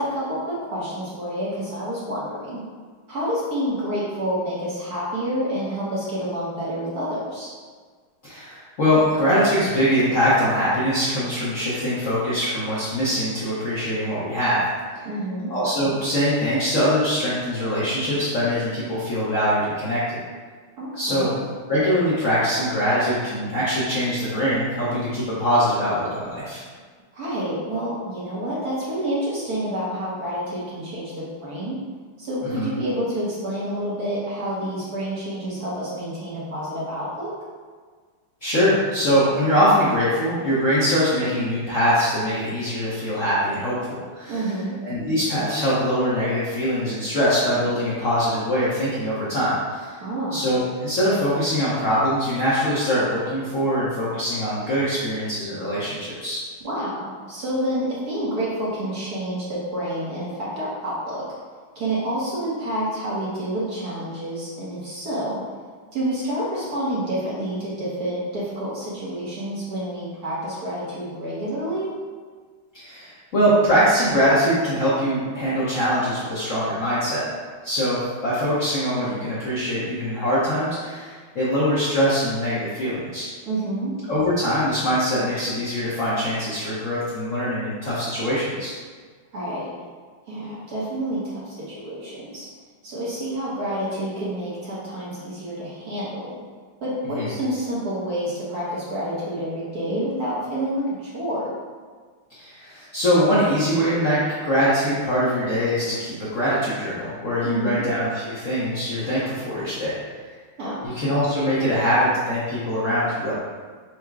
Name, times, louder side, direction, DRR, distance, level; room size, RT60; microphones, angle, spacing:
voice 1, 0.0-2.6 3.1-7.5 15.0-15.5 20.8-21.4 27.1-31.8 32.2-37.3 44.3-44.8 50.0-50.4 56.6-61.2 61.7-65.4 65.9-71.9 83.4-83.9 89.3-89.7 90.3-92.5 92.8-96.4 96.8-101.5 107.4-107.9 110.6-110.7, right 1 dB, 60° right, -7 dB, 1.2 m, -28 dB
voice 2, 8.2-14.6 14.9-15.1 15.5-20.2 20.9-21.3 21.7-26.6 32.5-32.7 38.4-44.5 44.8-49.9 50.3-56.4 72.7-77.2 77.6-83.3 84.1-88.7 97.1-97.3 102.3-109.9 110.8-113.3, equal, 60° left, -10 dB, 0.8 m, -22 dB
4.7 x 2.1 x 4.6 m, 1.5 s
omnidirectional pair, 2.3 m